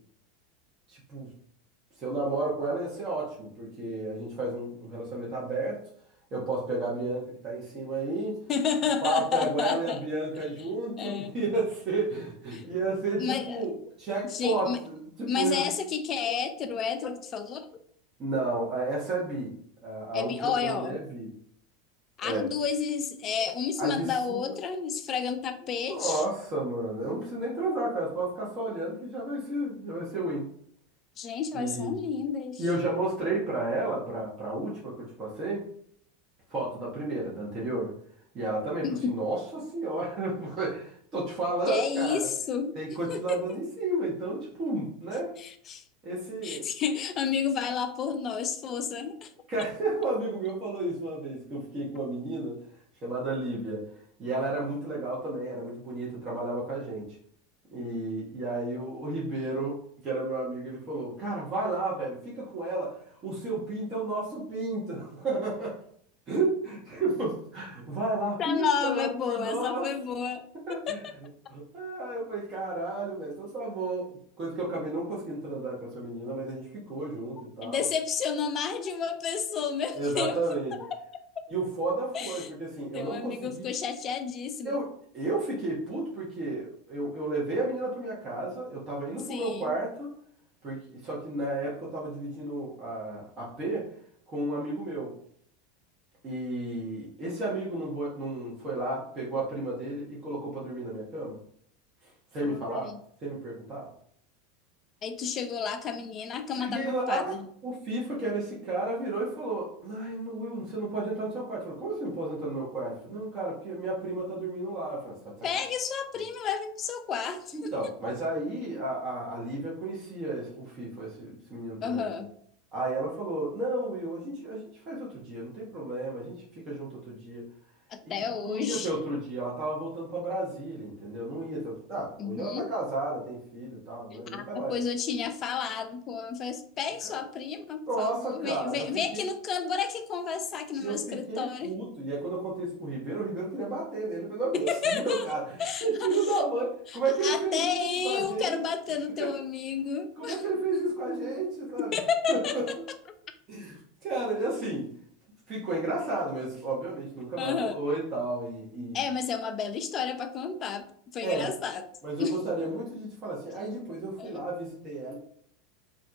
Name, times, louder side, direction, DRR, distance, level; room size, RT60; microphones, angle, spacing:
voice 1, 0.9-1.3 2.0-5.8 6.3-8.4 9.0-15.6 18.2-19.5 19.8-20.3 20.6-21.3 22.2-22.5 23.8-24.5 25.9-30.4 31.5-31.9 32.6-35.6 36.5-37.9 38.3-42.3 42.7-45.4 46.0-46.7 49.5-52.6 53.0-53.8 54.2-57.1 57.7-59.7 60.0-65.8 66.3-69.9 70.7-71.0 71.5-77.8 79.9-80.8 81.5-83.7 84.6-84.9 85.1-90.1 90.6-93.9 94.3-95.1 96.2-101.4 102.3-102.9 103.2-103.9 106.5-107.4 107.6-115.3 117.5-122.1 122.7-127.5 128.0-128.1 128.4-134.7 137.0-137.1 137.9-138.9 139.1-139.2 140.8-148.6 149.2-149.3 150.2-152.0 152.3-152.7 153.5-154.9 155.5-159.1 161.2-161.5 162.0-165.1, right 2 dB, 35° right, -6 dB, 0.8 m, -32 dB
voice 2, 8.5-10.0 11.0-11.3 12.5-12.7 13.2-13.6 14.3-14.8 15.3-17.7 20.1-21.0 22.2-26.2 31.2-32.6 38.8-39.2 41.7-42.8 43.1-43.4 45.4-45.8 46.4-49.3 68.4-71.1 77.6-80.4 80.9-81.0 81.4-81.5 82.1-82.5 82.9-84.8 89.3-89.7 102.4-103.0 105.0-107.5 115.4-117.7 121.8-122.3 127.9-128.9 132.2-132.7 134.1-141.7 144.5-145.3 145.6-146.2 147.2-150.4 151.8-152.8 157.4-157.8 158.9-160.8 161.1-161.8 162.2-162.4 164.2-164.4, left 6 dB, 35° left, 8 dB, 0.3 m, -31 dB
2.5 x 2.1 x 2.5 m, 0.64 s
figure-of-eight pair, 85°, 0 cm